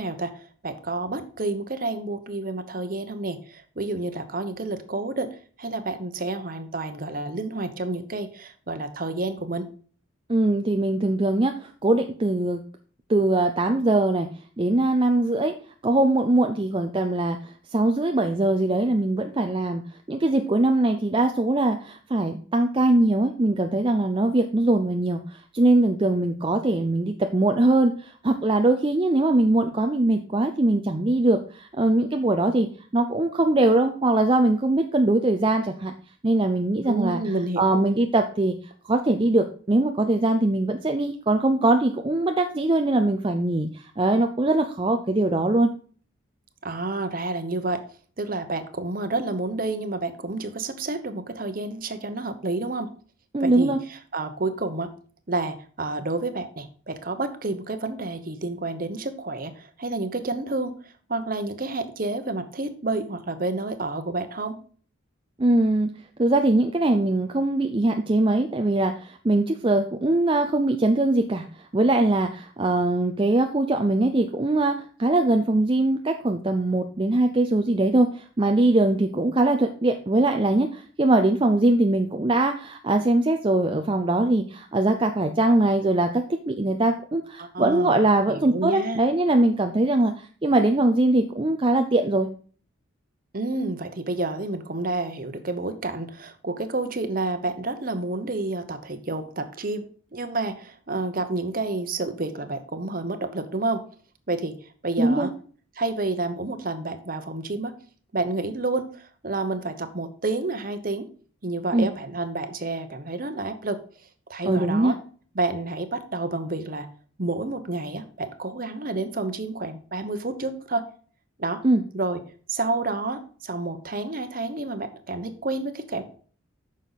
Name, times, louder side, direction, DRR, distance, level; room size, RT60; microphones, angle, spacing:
voice 1, 0.0-9.7 36.9-37.8 46.6-47.8 48.2-52.9 53.4-54.9 55.3-64.6 87.4-88.0 88.3-89.0 93.3-103.8 104.3-104.5 104.8-105.3 105.8-107.7 108.1-111.1 111.4-113.8 114.3-115.0 115.3-116.9 117.2-120.8 121.4-121.6 121.9-122.2 122.5-126.0, right 2 dB, 45° right, 9 dB, 1.0 m, -29 dB
voice 2, 10.3-12.6 13.1-14.3 14.6-15.5 15.8-19.8 20.1-32.7 32.9-35.9 36.2-37.2 37.6-38.6 38.8-45.7 53.3-53.8 65.4-65.9 66.2-92.3 105.0-105.3 111.7-111.9 114.4-114.9 121.6-121.8, right 2 dB, 25° right, 5 dB, 0.5 m, -22 dB
9.3 x 6.4 x 4.1 m, 0.43 s
head